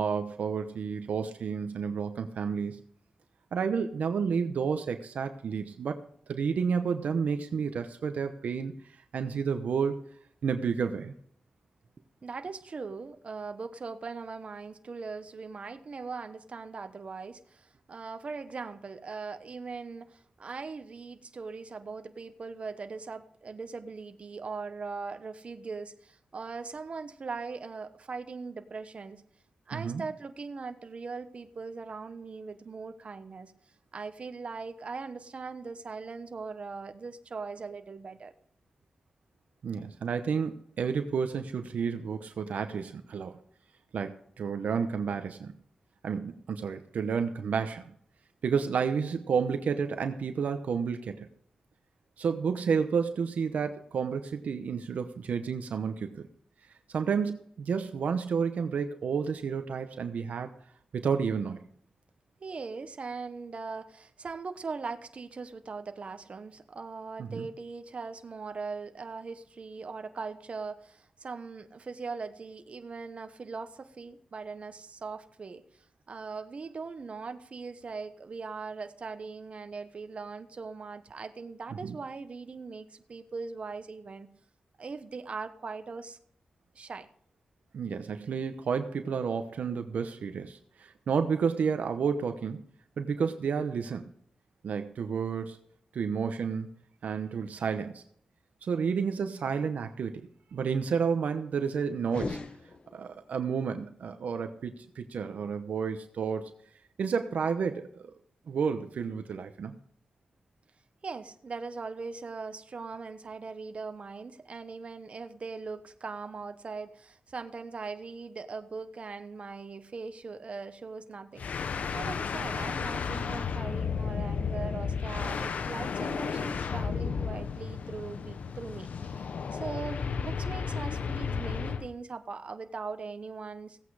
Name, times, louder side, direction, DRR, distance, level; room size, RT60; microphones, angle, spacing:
voice 1, 0.0-2.8 3.5-6.0 6.3-8.7 9.1-10.0 10.4-11.1 29.7-30.0 39.6-43.3 43.9-45.5 46.0-47.9 48.4-51.3 52.2-56.3 56.9-60.5 60.9-61.6 67.2-67.5 81.8-82.0 87.7-92.7 93.0-94.1 94.6-95.6 95.9-96.7 97.0-98.0 98.6-102.4 102.9-106.5 107.0-108.1 108.5-109.7, right 6 dB, 85° right, 8 dB, 0.9 m, -31 dB
voice 2, 12.2-29.2 29.7-33.5 33.9-38.3 62.4-75.6 76.1-84.3 84.8-86.2 86.7-87.1 111.0-121.5 121.9-133.8, right 4 dB, 55° right, 9 dB, 1.1 m, -40 dB
sound 1, 102.0-103.3, left 3 dB, 50° left, 1.2 m, -39 dB
sound 2, 121.4-131.9, left 6 dB, 80° left, 0.8 m, -33 dB
16.5 x 8.4 x 4.9 m, 0.63 s
cardioid pair, 70°, 2 cm